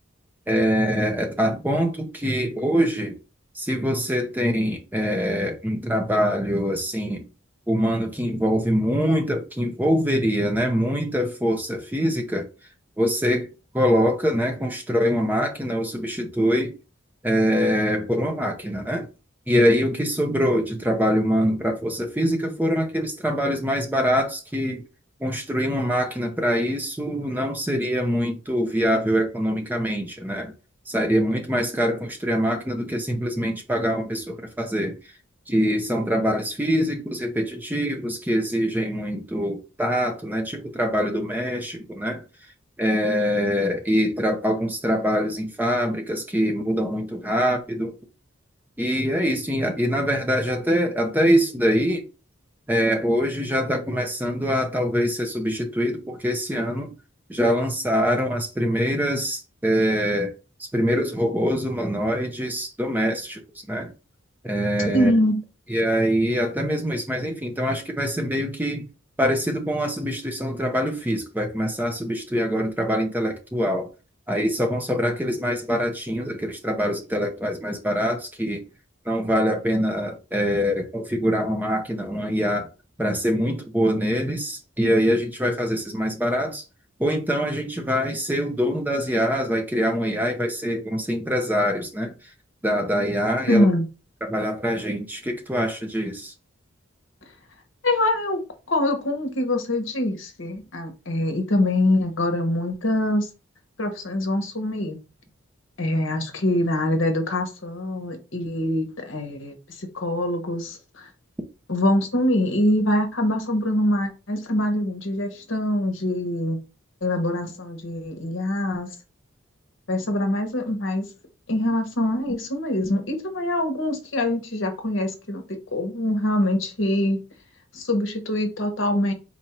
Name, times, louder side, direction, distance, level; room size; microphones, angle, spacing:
voice 1, 0.5-3.1 3.5-7.2 7.7-12.5 13.0-13.5 13.7-16.8 17.2-19.1 19.5-24.8 25.2-30.5 30.9-35.0 35.5-42.2 42.8-47.9 48.8-52.0 52.7-56.9 57.3-60.3 60.7-63.4 63.7-63.9 64.4-65.1 65.7-68.9 69.2-73.9 74.3-78.6 79.1-82.7 83.0-86.6 87.0-92.1 92.6-93.6 94.2-96.3, equal, 10° right, 0.6 m, -24 dB
voice 2, 64.9-65.4 93.5-93.9 97.8-98.4 98.7-103.3 103.8-105.0 105.8-111.1 111.7-116.6 117.0-118.9 119.9-121.1 121.5-127.2 127.7-129.1, left 1 dB, 60° left, 1.0 m, -24 dB
4.2 x 2.6 x 4.3 m
head